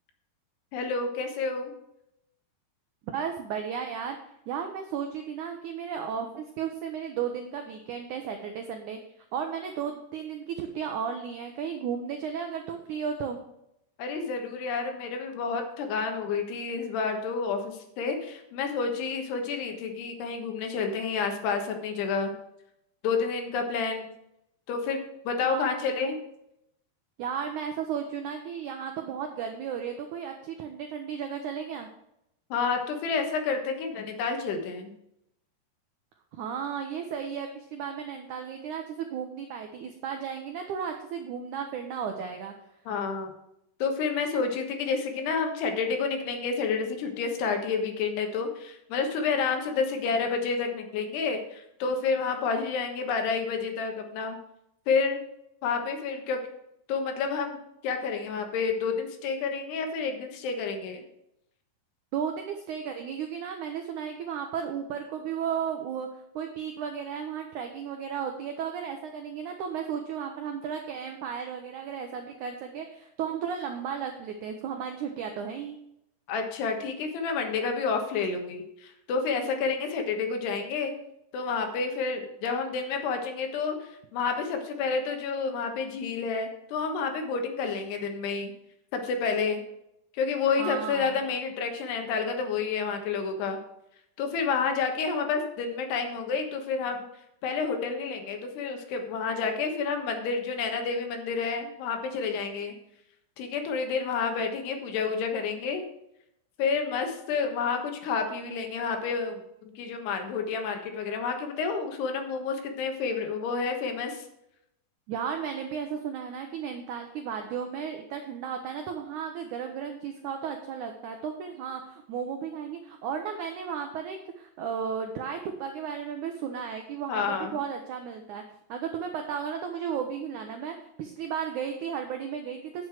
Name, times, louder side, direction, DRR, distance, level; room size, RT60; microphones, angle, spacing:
voice 1, 0.7-1.7 14.0-22.4 23.0-24.1 24.7-25.0 25.3-26.2 32.5-34.9 42.9-43.3 43.8-54.4 54.9-55.2 55.6-56.4 56.9-57.6 57.8-61.0 76.3-81.0 81.3-88.5 88.9-89.6 90.1-93.6 94.2-97.1 97.4-102.7 103.4-105.8 106.6-114.3 127.1-127.6, left 5 dB, 80° left, 4 dB, 3.5 m, -29 dB
voice 2, 3.1-13.4 25.4-25.9 27.2-31.9 36.3-42.5 62.1-66.1 66.4-75.8 90.6-91.2 115.1-128.4 128.7-132.9, right 7 dB, 85° right, 4 dB, 1.7 m, -34 dB
9.5 x 7.8 x 4.8 m, 0.79 s
omnidirectional pair, 4.6 m